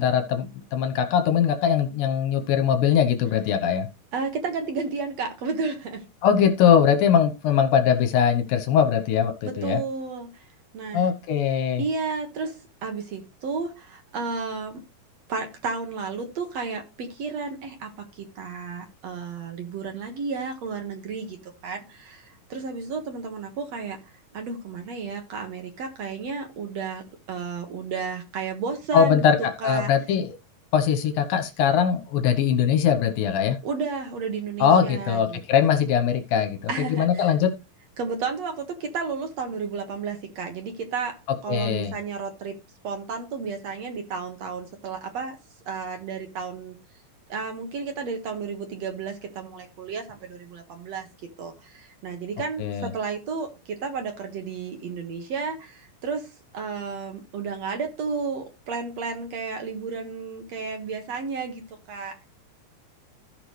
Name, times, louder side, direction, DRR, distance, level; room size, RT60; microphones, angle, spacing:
voice 1, 0.0-3.9 6.2-9.8 10.9-11.8 28.9-30.3 30.7-33.6 34.6-36.7 37.0-37.5 41.5-41.9 52.6-52.9, left 8 dB, 75° left, 7 dB, 2.6 m, -21 dB
voice 2, 4.1-6.0 9.4-10.5 10.7-11.0 11.8-14.8 15.3-21.4 21.6-24.0 24.3-27.0 27.3-29.3 29.6-29.9 33.6-35.4 36.7-37.3 38.0-41.2 41.4-42.5 42.8-45.4 45.7-46.8 47.3-51.1 51.4-61.6 61.9-62.2, right 5 dB, 55° right, 4 dB, 2.1 m, -32 dB
14.0 x 6.1 x 3.1 m, 0.27 s
omnidirectional pair, 4.3 m